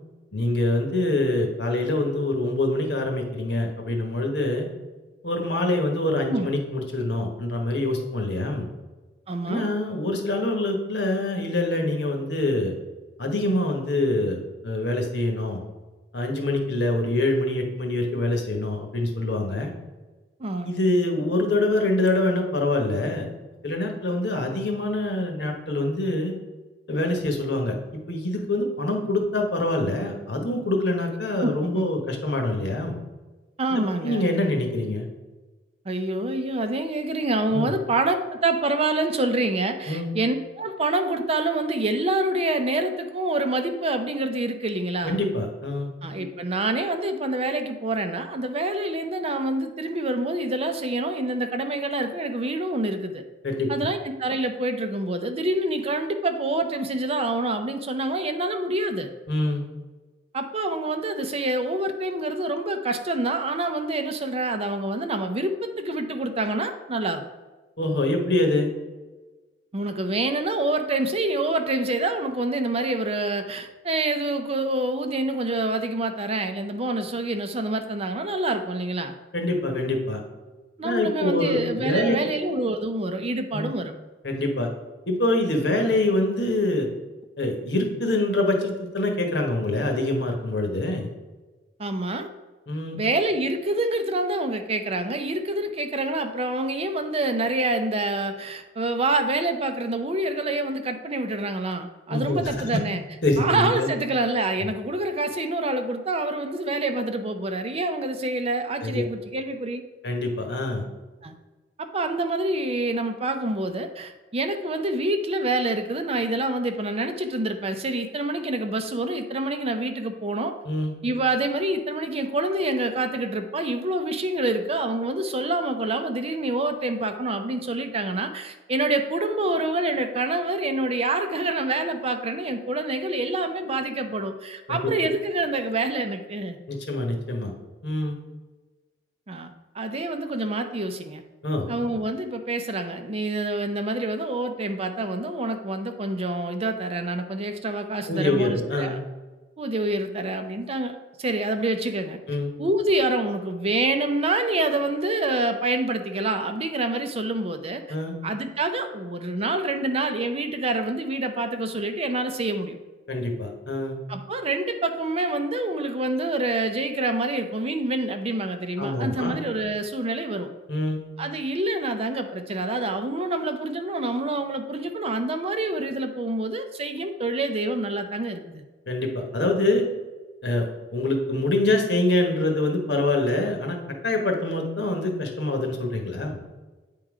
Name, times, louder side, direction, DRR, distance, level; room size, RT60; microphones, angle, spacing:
voice 1, 0.3-4.7 5.2-8.7 9.4-12.7 13.2-15.6 16.1-19.7 20.6-23.3 23.6-26.3 26.9-33.0 34.0-35.1 37.5-37.7 39.9-40.1 45.0-45.9 53.4-53.7 59.3-59.6 67.8-68.7 79.3-80.2 80.8-82.2 83.5-83.7 84.2-84.7 85.1-86.9 87.4-91.1 92.7-93.0 102.1-102.8 103.2-103.9 108.8-109.0 110.0-110.8 120.6-120.9 134.7-134.9 136.7-137.5 137.8-138.2 141.4-141.7 148.1-149.0 152.3-152.5 157.9-158.1 163.1-164.0 168.8-169.4 170.7-171.0 178.9-179.9 180.4-180.7 180.9-183.8 184.0-186.4, left 2 dB, 65° left, 3 dB, 1.2 m, -25 dB
voice 2, 9.3-9.7 20.4-20.7 31.4-31.8 33.6-34.2 35.9-45.2 46.0-53.2 53.7-59.1 60.3-67.2 69.7-79.1 80.8-83.9 91.8-92.3 93.0-103.0 103.4-109.8 111.2-111.4 111.9-120.5 121.0-136.6 139.3-141.2 141.7-149.0 149.6-152.2 152.6-157.8 158.2-162.8 164.1-170.5 171.2-178.6, right 2 dB, 35° right, 7 dB, 0.6 m, -27 dB
8.7 x 3.8 x 4.9 m, 1.2 s
head